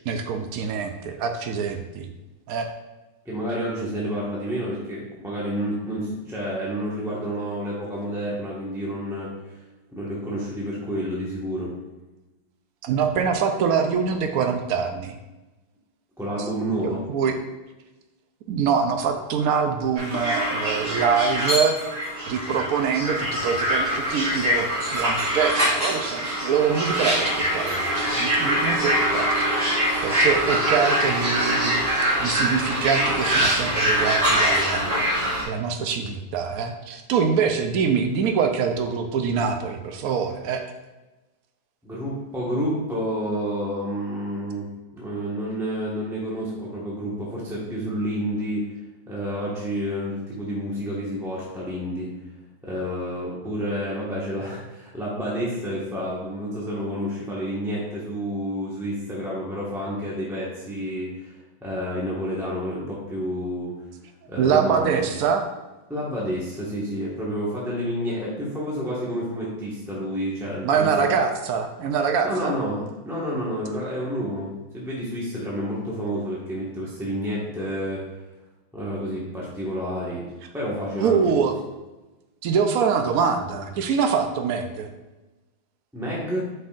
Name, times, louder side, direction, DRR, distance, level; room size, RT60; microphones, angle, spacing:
voice 1, 0.0-2.1 2.5-2.7 12.8-15.1 16.8-17.4 18.5-21.8 22.3-29.5 30.0-34.9 35.5-40.6 64.4-65.4 70.6-72.6 81.0-81.6 82.4-84.9, right 6 dB, 80° right, 5 dB, 0.8 m, -24 dB
voice 2, 3.2-9.6 9.9-11.7 16.2-17.0 30.2-30.5 41.8-44.7 44.9-48.7 49.1-52.1 52.6-61.3 61.6-63.7 64.3-64.9 65.9-71.1 72.2-78.0 78.7-80.2 80.5-81.4 85.9-86.5, equal, ahead, -7 dB, 1.2 m, -29 dB
sound 1, 20.0-35.4, equal, 30° right, 2.5 m, -23 dB
8.1 x 5.6 x 2.5 m, 1.1 s
omnidirectional pair, 2.2 m